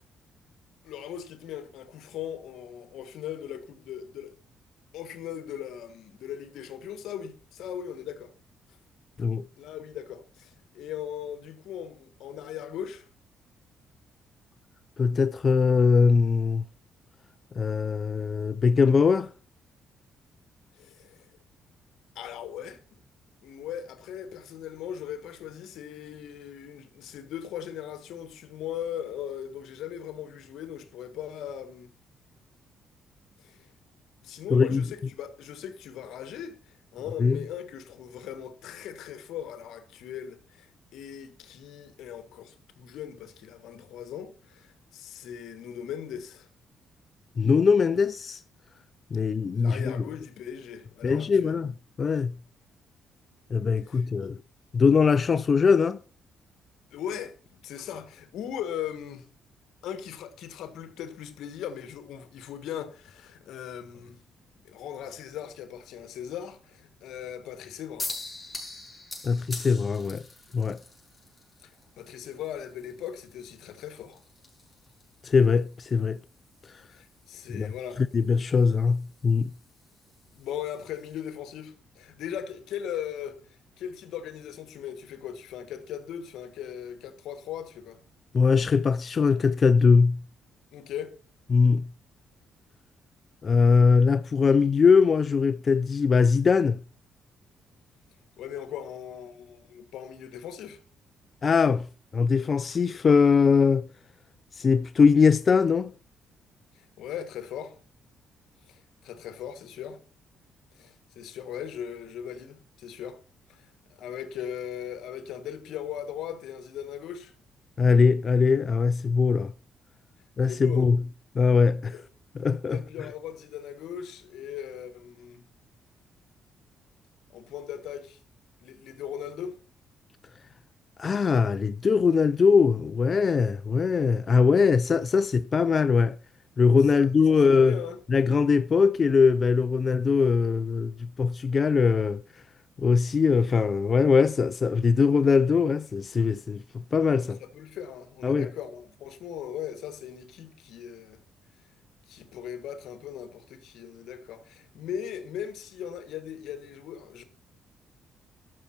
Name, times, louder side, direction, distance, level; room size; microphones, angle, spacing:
voice 1, 0.8-4.3 4.9-8.3 9.6-13.1 20.7-21.3 22.1-22.8 23.4-31.9 33.4-33.7 34.2-46.5 49.1-49.2 49.5-51.6 53.8-54.3 56.9-59.3 59.8-64.2 64.6-68.1 71.6-74.2 76.9-78.1 80.3-83.4 83.8-88.0 90.7-91.1 98.4-100.8 106.7-107.8 108.7-110.0 110.7-113.2 113.5-117.3 120.5-120.9 121.9-122.0 122.7-125.4 127.3-128.2 128.6-129.6 136.9-138.0 147.2-151.2 152.1-157.2, left 9 dB, 80° left, 1.6 m, -39 dB
voice 2, 15.0-16.6 17.6-19.3 34.5-34.8 37.2-37.4 47.4-48.4 49.1-50.1 51.0-51.7 52.0-52.3 53.5-54.4 54.7-56.0 69.2-70.2 70.5-70.8 75.2-76.2 76.6-76.8 77.5-77.7 78.0-79.5 88.3-90.2 91.5-91.9 93.4-96.8 101.4-101.9 102.1-103.9 104.5-105.9 117.8-119.5 120.4-121.0 121.4-122.0 122.4-122.8 131.0-136.2 136.6-137.8 138.1-142.2 142.8-147.4 148.2-148.5, left 5 dB, 40° left, 0.4 m, -21 dB
sound 1, 68.0-81.3, left 3 dB, 25° left, 5.8 m, -45 dB
12.0 x 6.7 x 5.9 m
cardioid pair, 90°, 0 cm